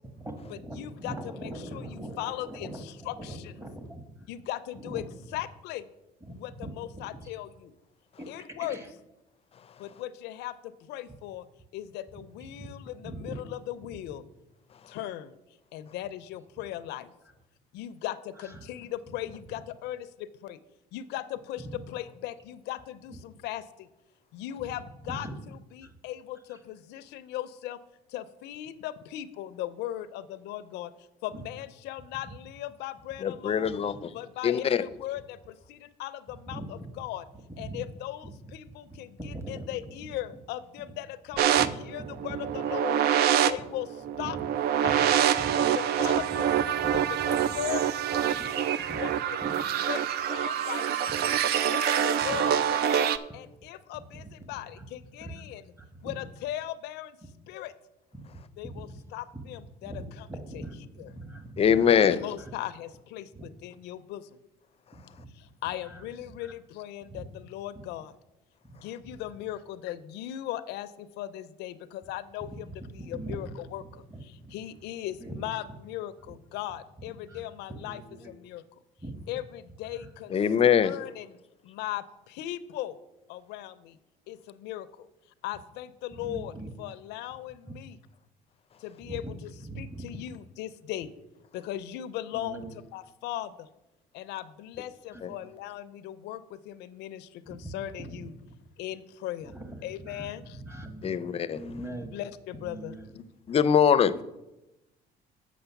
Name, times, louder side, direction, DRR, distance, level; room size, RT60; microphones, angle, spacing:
voice 1, 0.2-4.3 4.7-5.0 6.3-7.4 8.2-8.3 8.6-8.9 12.4-13.4 14.1-14.2 18.3-18.7 19.5-19.6 21.6-21.8 24.6-24.8 25.1-25.4 25.8-25.9 26.5-26.6 31.3-31.5 32.1-32.4 36.5-36.9 37.3-37.8 38.2-38.5 38.9-40.2 40.8-40.9 41.3-42.2 42.5-42.6 44.2-44.4 44.8-45.0 45.4-45.6 46.1-47.6 48.3-48.5 48.8-49.1 49.4-49.5 51.1-51.2 52.3-52.4 53.9-54.2 54.7-54.9 55.2-55.4 55.8-56.2 57.2-57.3 58.1-59.2 59.8-61.9 62.4-62.5 63.3-63.5 64.9-65.3 65.8-66.0 66.4-66.5 67.0-67.3 67.7-67.9 68.6-68.8 69.1-69.2 72.0-72.1 72.4-73.5 73.8-74.5 75.2-75.5 76.2-76.3 77.0-78.3 79.0-79.2 79.8-80.1 86.2-86.7 87.6-87.7 89.0-89.3 89.6-90.2 92.3-92.7 95.1-95.3 97.4-97.7 98.0-98.5 99.4-101.1 101.5-102.1 102.5-103.1 104.1-104.2, right 1 dB, 15° right, 6 dB, 1.4 m, -42 dB
voice 2, 0.8-1.1 1.4-3.5 4.3-5.0 5.3-5.9 6.3-6.5 6.8-7.7 8.3-8.8 9.8-10.6 10.9-11.5 11.7-14.2 14.9-15.3 15.7-17.1 17.7-20.6 20.9-23.9 24.3-25.3 25.7-27.8 28.1-30.9 31.2-33.8 34.1-36.6 37.0-37.2 37.6-43.0 43.4-43.9 44.2-44.4 44.8-45.0 45.5-47.8 48.2-49.4 49.9-52.4 52.7-53.0 53.3-55.6 56.0-57.2 57.5-57.7 58.6-60.3 60.5-60.6 61.9-63.3 63.6-64.4 65.3-68.1 68.8-72.6 73.1-73.8 74.2-78.6 79.3-80.3 80.8-81.3 81.6-83.0 83.3-84.0 84.3-85.1 85.4-86.5 86.8-88.0 88.8-89.5 89.8-91.1 91.5-92.6 92.9-93.7 94.1-98.3 98.8-99.5 99.8-100.4 102.1-103.0, left 13 dB, 90° left, 12 dB, 0.5 m, -38 dB
voice 3, 33.2-34.1 34.4-34.8 61.6-62.2 80.3-80.9 95.2-95.3 101.0-101.6 103.5-104.1, left 8 dB, 35° left, 14 dB, 0.5 m, -22 dB
sound 1, 41.4-53.2, right 9 dB, 70° right, 0.5 m, -26 dB
7.9 x 6.2 x 5.8 m, 0.96 s
cardioid pair, 110°, 17 cm